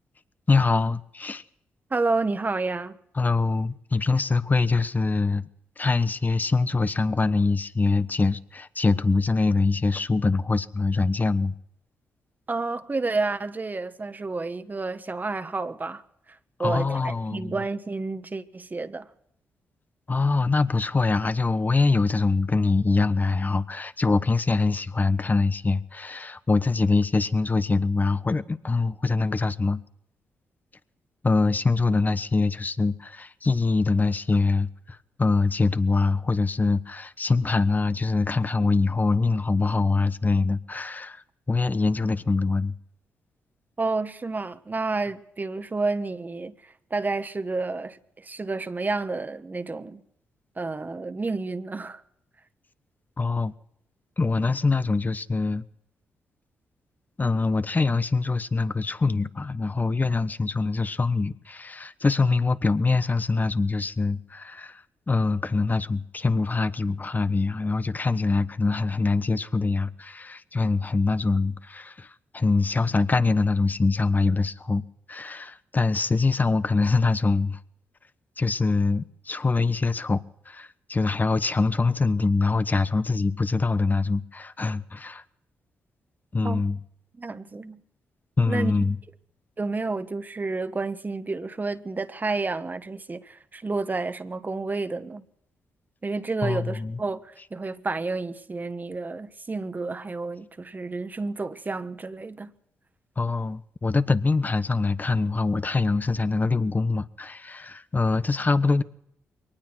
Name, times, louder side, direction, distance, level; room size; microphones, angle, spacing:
voice 1, 0.5-1.4 3.2-5.5 5.8-11.5 16.6-17.6 20.1-29.8 31.2-42.7 53.2-53.5 54.2-55.6 57.2-77.6 78.4-85.2 86.3-86.8 88.4-89.0 96.4-97.0 103.2-108.8, left 3 dB, 30° left, 1.1 m, -24 dB
voice 2, 1.9-3.0 12.5-16.0 16.3-19.1 43.8-50.0 50.6-52.0 86.4-86.6 87.2-87.8 88.5-88.7 89.6-95.3 96.0-102.5, right 3 dB, 30° right, 1.3 m, -30 dB
22.5 x 19.0 x 6.2 m
supercardioid pair, 55°, 6 cm